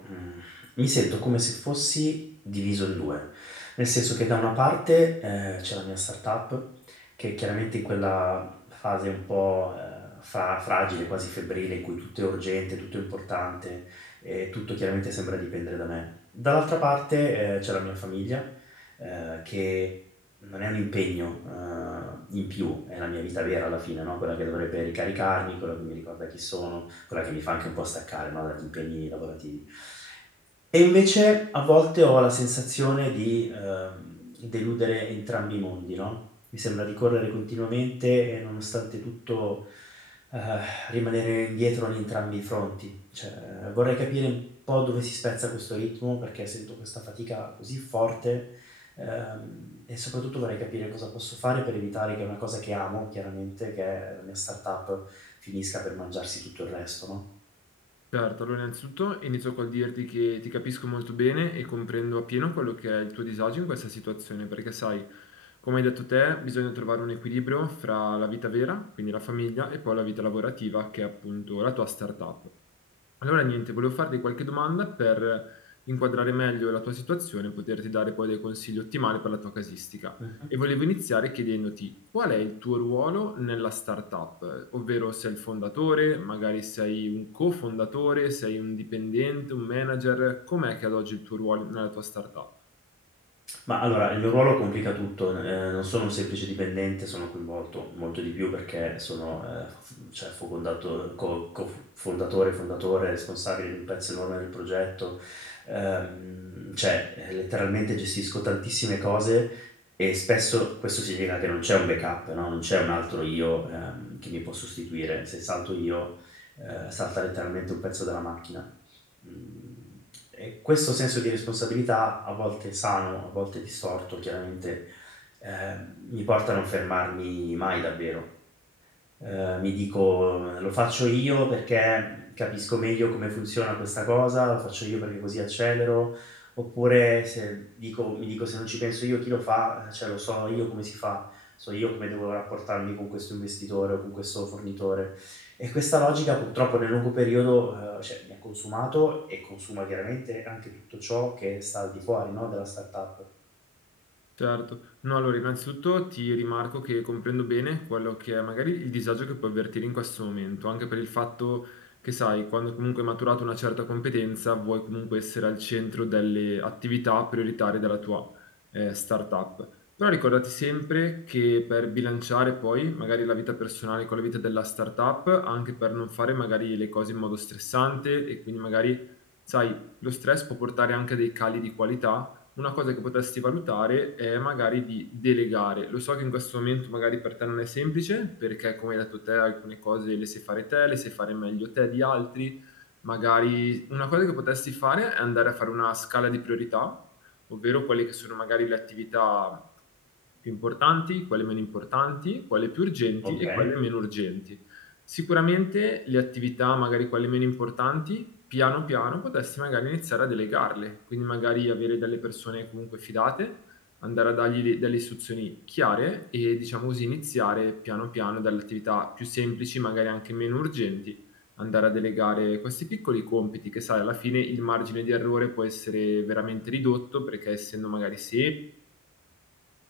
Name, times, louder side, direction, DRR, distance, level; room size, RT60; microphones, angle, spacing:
voice 1, 0.0-2.2 2.4-6.6 6.9-16.1 16.3-19.9 20.4-30.2 30.7-36.2 36.5-44.4 44.7-57.2 80.2-80.5 93.7-109.7 110.0-118.6 119.2-119.7 120.4-128.2 129.2-153.1 203.4-203.7, left 1 dB, ahead, -5 dB, 0.8 m, -28 dB
voice 2, 58.1-65.2 65.7-72.4 73.2-75.5 75.9-80.1 80.5-92.5 154.4-154.8 155.0-168.3 168.7-169.7 170.0-179.0 179.5-182.3 182.6-192.5 193.0-197.0 197.5-199.6 200.4-204.4 204.7-213.5 214.0-221.2 221.6-228.5, left 5 dB, 90° left, 12 dB, 0.4 m, -27 dB
5.6 x 3.2 x 2.7 m, 0.62 s
head